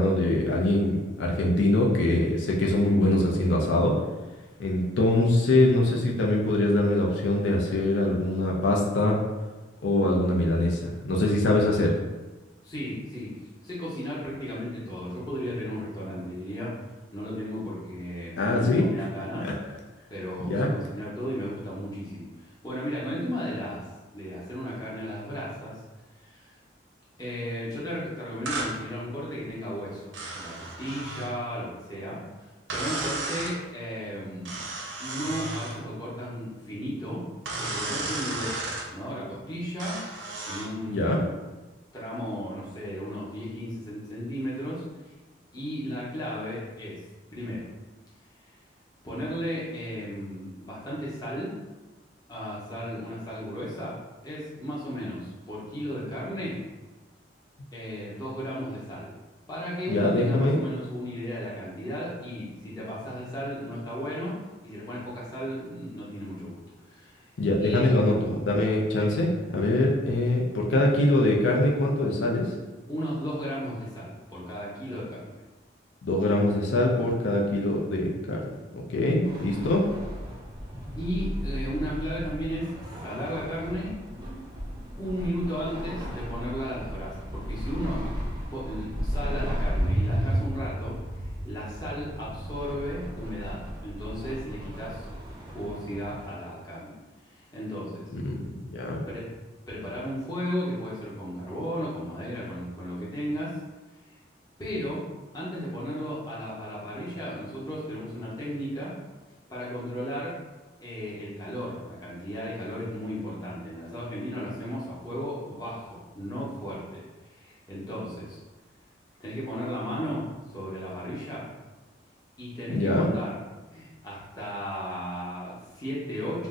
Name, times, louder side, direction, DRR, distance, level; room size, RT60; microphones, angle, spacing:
voice 1, 0.0-4.0 4.6-9.2 9.8-11.9 18.4-18.9 20.5-20.7 40.8-41.2 59.9-60.6 67.4-72.5 76.0-79.9 98.1-99.0 122.7-123.1, left 1 dB, 80° left, -2 dB, 0.4 m, -23 dB
voice 2, 12.6-16.7 17.1-19.5 20.1-23.9 24.1-25.8 26.1-26.6 27.2-34.7 35.0-37.2 37.6-40.0 40.5-41.2 41.9-45.1 45.5-47.0 47.3-47.7 48.4-48.5 49.0-51.5 52.3-56.6 57.7-59.1 59.5-64.4 64.6-67.3 67.6-67.9 68.9-69.1 72.9-75.3 81.0-82.7 83.0-83.9 85.0-88.0 88.5-95.1 95.5-97.0 97.3-98.1 99.1-99.3 99.7-103.6 104.1-104.2 104.6-105.0 105.3-108.9 109.5-110.4 110.8-118.4 119.2-121.5 122.4-123.3 123.7-126.5, equal, 20° left, -7 dB, 0.7 m, -35 dB
wood window shutter very stiff heavy creak on offmic, 28.5-28.7 30.1-31.3 32.7-33.6 34.4-35.8 37.5-38.9 39.8-40.7, right 2 dB, 90° right, 0.6 m, -33 dB
sound 1, 79.2-96.3, equal, 25° right, 0.5 m, -34 dB
2.6 x 2.1 x 3.5 m, 1.2 s
head